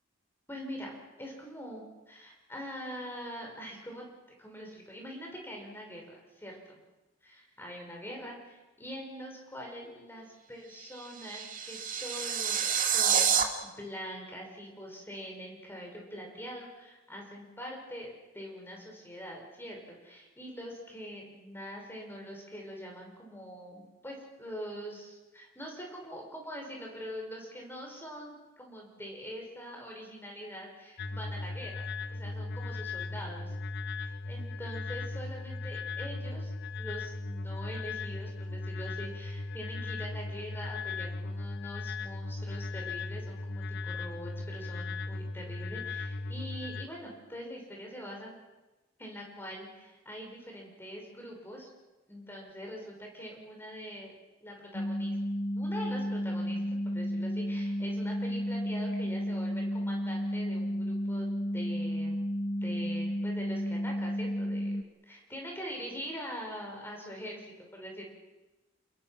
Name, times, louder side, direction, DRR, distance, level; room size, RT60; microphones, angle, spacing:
voice 1, 0.5-0.9 1.2-6.8 7.2-13.3 13.6-33.6 34.0-48.3 49.0-51.7 52.1-54.1 54.4-55.2 55.5-62.2 62.6-64.8 65.1-68.0, equal, 10° left, 0 dB, 5.9 m, -43 dB
sound 1, 10.8-13.4, right 8 dB, 40° right, 2.2 m, -28 dB
sound 2, 31.0-46.9, left 3 dB, 55° left, 1.2 m, -37 dB
sound 3, 54.7-64.8, equal, 35° left, 1.0 m, -32 dB
29.0 x 22.0 x 6.0 m, 1.1 s
head